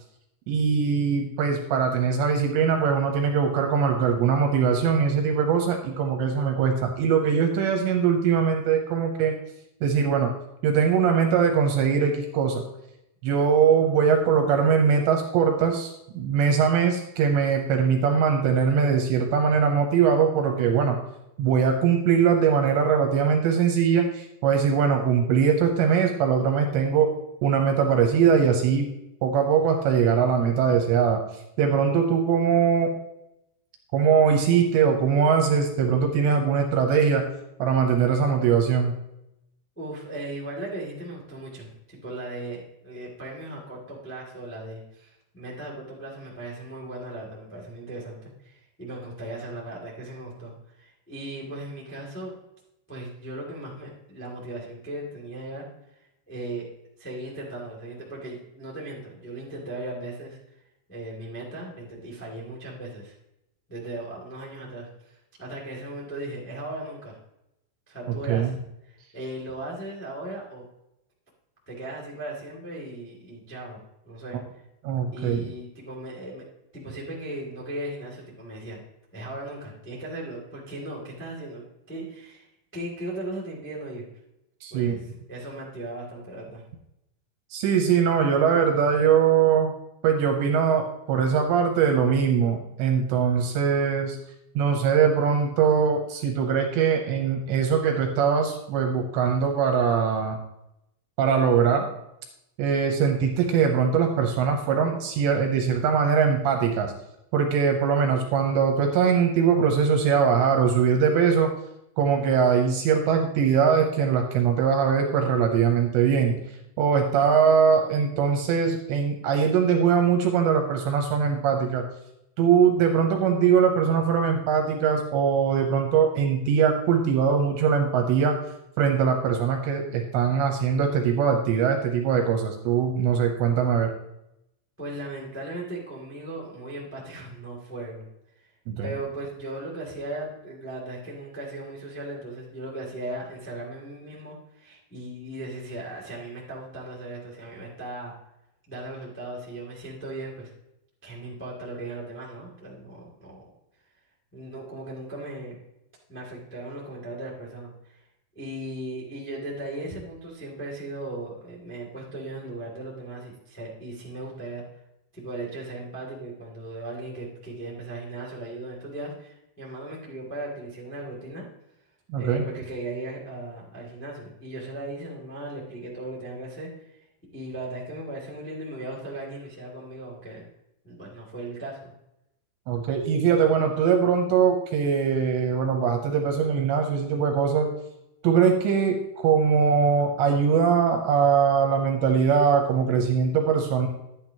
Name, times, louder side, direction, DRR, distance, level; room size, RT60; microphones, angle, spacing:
voice 1, 0.5-9.3 9.8-10.3 10.6-12.6 13.2-21.0 21.4-27.1 27.4-28.9 29.2-31.2 31.6-32.9 33.9-37.2 37.6-38.9 68.3-68.5 74.8-75.4 84.6-85.0 87.5-89.7 90.0-94.2 94.6-100.4 101.2-101.9 102.6-106.9 107.3-111.5 112.0-116.4 116.8-121.8 122.4-128.4 128.8-133.9 138.7-138.9 172.1-172.5 182.7-187.7 188.2-193.9, right 7 dB, 75° right, 3 dB, 2.9 m, -21 dB
voice 2, 39.7-50.5 50.8-52.4 52.9-55.6 56.3-56.7 57.0-60.4 60.9-63.1 63.7-67.2 67.9-68.5 68.8-70.6 71.6-74.4 75.1-76.4 76.7-78.8 79.1-81.6 81.9-84.0 84.7-86.6 134.8-138.1 138.4-138.5 138.8-148.1 148.7-150.5 151.0-153.5 154.3-155.6 156.1-158.0 158.3-164.6 165.1-171.4 172.2-176.7 177.3-180.5 180.8-181.9, right 1 dB, 5° left, -4 dB, 0.8 m, -37 dB
11.0 x 10.0 x 3.0 m, 0.84 s
omnidirectional pair, 5.8 m